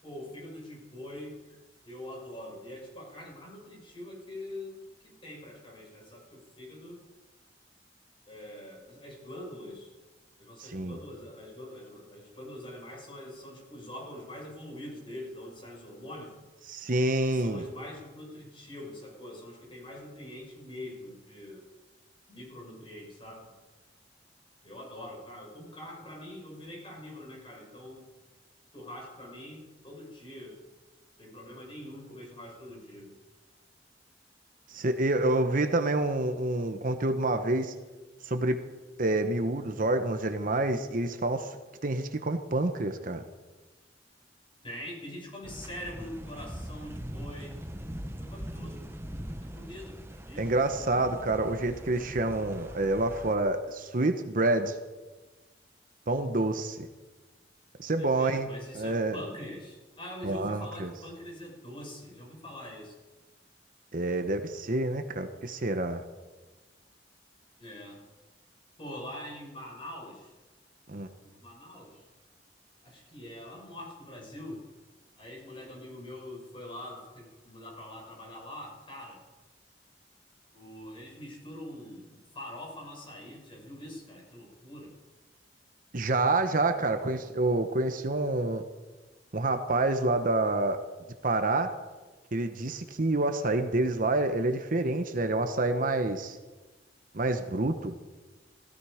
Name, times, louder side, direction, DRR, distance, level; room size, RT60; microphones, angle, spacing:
voice 1, 0.0-1.6 1.8-4.8 5.0-7.0 8.3-9.9 10.4-16.4 17.3-21.6 22.3-23.5 24.6-28.0 28.7-30.6 31.2-33.1 44.6-47.6 48.2-49.0 49.4-50.5 58.0-63.0 67.6-68.0 68.8-70.3 71.2-72.0 72.8-74.6 75.2-79.2 80.5-84.9, left 1 dB, 30° left, 0 dB, 5.8 m, -44 dB
voice 2, 10.6-11.0 16.7-17.6 34.7-37.7 38.2-38.6 39.0-41.6 41.8-43.2 50.4-54.8 56.1-56.9 57.8-58.5 58.7-59.2 60.2-60.9 63.9-66.0 70.9-71.1 85.9-88.6 89.3-90.8 91.2-91.8 92.3-96.4 97.1-97.9, right 2 dB, 50° right, 8 dB, 1.0 m, -28 dB
sound 1, 45.4-53.4, equal, 15° right, 0.9 m, -41 dB
16.5 x 15.5 x 5.0 m, 1.2 s
head